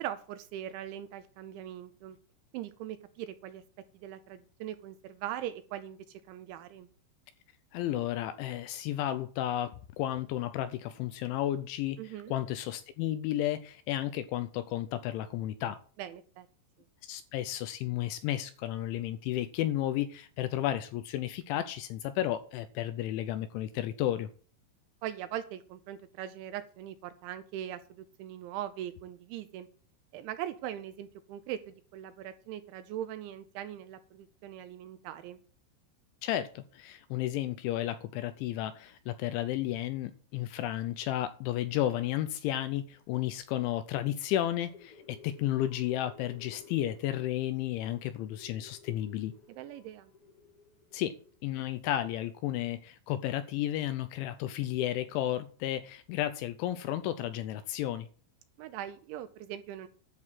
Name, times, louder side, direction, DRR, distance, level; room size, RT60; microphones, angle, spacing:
voice 1, 0.0-2.2 2.5-3.6 3.9-6.9 12.0-12.3 16.0-16.5 25.0-29.7 30.1-35.4 49.5-50.1 58.6-59.9, right 11 dB, 80° right, 10 dB, 2.8 m, -41 dB
voice 2, 7.7-15.8 17.0-24.3 36.2-49.3 50.9-51.1 51.4-58.1, left 13 dB, 80° left, 12 dB, 2.8 m, -33 dB
sound 1, 44.5-51.7, left 5 dB, 55° left, 1.6 m, -56 dB
11.0 x 6.3 x 7.4 m, 0.43 s
omnidirectional pair, 5.8 m